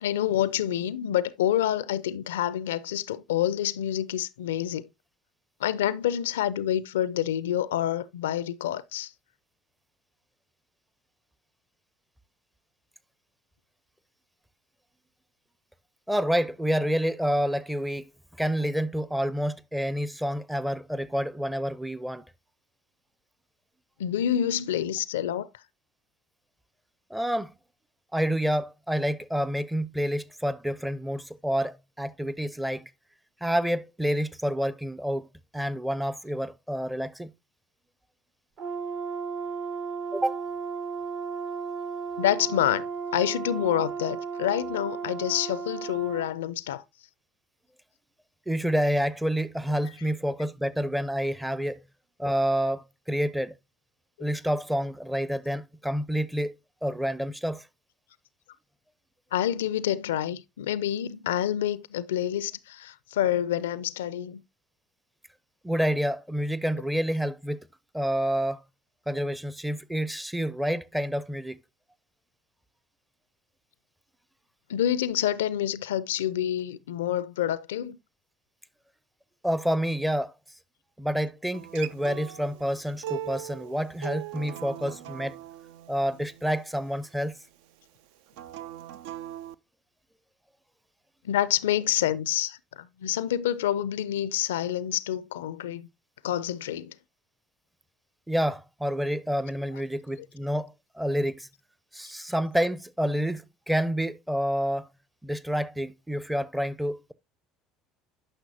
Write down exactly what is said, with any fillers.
I know what you mean, but overall, I think having access to all this music is amazing. My grandparents had to wait for the radio or buy records. All right, we are really uh, lucky we can listen to almost any song ever record whenever we want. Do you use playlists a lot? Um, I do, yeah. I like uh, making playlist for different moods or activities. Like have a playlist for working out and one of your uh, relaxing. That's smart. I should do more of that. Right now, I just shuffle through random stuff. You should I actually helps me focus better when I have a uh, created list of song rather than completely uh, random stuff. I'll give it a try. Maybe I'll make a playlist for when I'm studying. Good idea. Music can really help with uh, conservation if it's the right kind of music. Do you think certain music helps you be more productive? Uh, for me, yeah, but I think it varies from person to person. What helped me focus might uh, distract someone else. That makes sense. Some people probably need silence to concrete, concentrate. Yeah, or very uh, minimal music with no uh, lyrics. Sometimes uh, lyrics can be uh, distracting if you are trying to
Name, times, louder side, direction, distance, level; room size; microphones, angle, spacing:
voice 1, 0.0-4.9 5.6-9.1 24.0-25.5 42.2-46.8 59.3-64.4 74.7-78.0 91.2-95.9 96.2-96.9, left 11 dB, 75° left, 0.4 m, -27 dB
voice 2, 16.1-18.1 18.4-22.3 27.1-27.5 28.1-32.9 33.4-35.3 35.5-37.3 40.1-40.5 48.5-51.8 52.2-53.5 54.2-56.6 56.8-57.7 65.6-67.6 67.9-68.6 69.1-71.6 79.4-80.3 81.0-85.4 85.9-87.4 98.3-101.5 101.9-104.9 105.2-107.1, equal, 5° right, 0.6 m, -28 dB
Brass instrument, 38.6-46.3, right 6 dB, 45° right, 1.1 m, -34 dB
Acoustic guitar, 81.5-86.7 88.3-89.5, right 12 dB, 65° right, 0.4 m, -40 dB
9.9 x 5.9 x 2.7 m
figure-of-eight pair, 65°, 0 cm